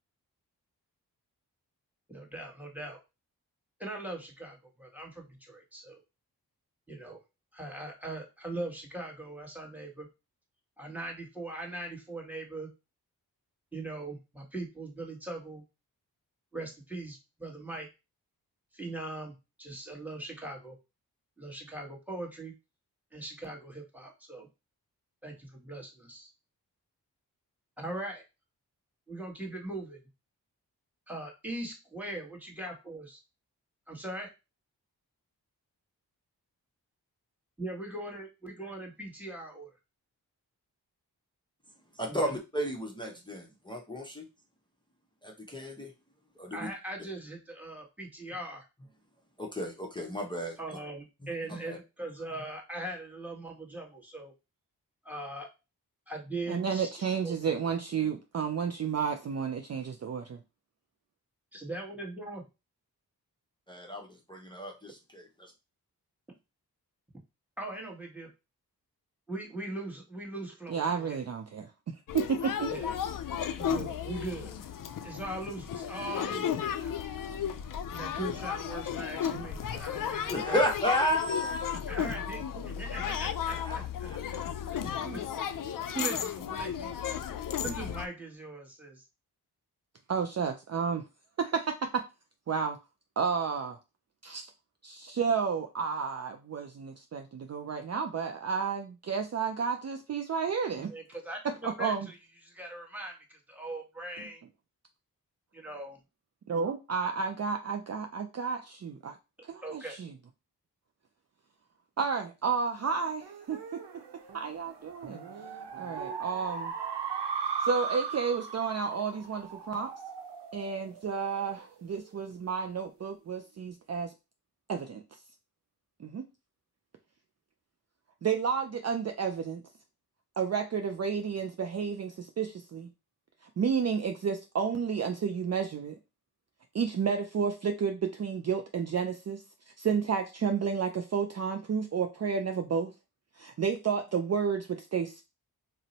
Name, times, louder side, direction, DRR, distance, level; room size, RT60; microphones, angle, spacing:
voice 1, 2.1-3.0 3.8-6.0 6.9-7.2 7.5-10.1 10.8-12.7 13.7-15.6 16.5-17.9 18.7-20.8 21.4-22.5 23.1-24.5 25.2-26.3 27.8-28.2 29.1-30.0 31.1-33.2 33.9-34.3 37.6-39.7 42.1-42.3 46.5-48.7 50.6-54.3 55.0-55.5 56.1-57.5 61.5-62.5 67.6-68.3 69.3-71.2 72.7-72.9 73.6-74.5 75.0-77.0 77.9-80.6 81.9-84.4 84.7-85.2 85.9-87.0 87.6-89.0 100.7-102.2 102.4-104.4 105.5-106.0 109.6-110.0, right 2 dB, 5° right, 1 dB, 1.2 m, -40 dB
voice 2, 42.0-44.3 45.2-45.9 46.4-46.7 49.4-50.6 51.5-51.8 63.7-65.5 80.3-81.8 83.5-83.8 84.0-84.5, equal, 10° left, 1 dB, 0.7 m, -33 dB
voice 3, 56.5-60.4 70.7-72.7 90.1-91.0 91.4-92.0 92.5-92.8 93.2-93.8 94.2-94.5 94.8-100.9 101.6-102.1 106.5-109.2 109.4-110.1 112.0-113.6 114.3-115.2 115.7-116.7 117.6-119.9 120.5-124.1 124.7-125.0 126.0-126.2 128.2-129.6 130.4-132.9 133.6-135.9 136.7-139.4 139.8-142.9 143.4-145.2, right 6 dB, 40° right, 5 dB, 0.4 m, -31 dB
sound 1, 72.1-88.1, left 8 dB, 55° left, 0.4 m, -34 dB
sound 2, 112.9-121.7, right 6 dB, 85° right, 0.7 m, -38 dB
2.6 x 2.0 x 4.0 m, 0.27 s
cardioid pair, 45°, 40 cm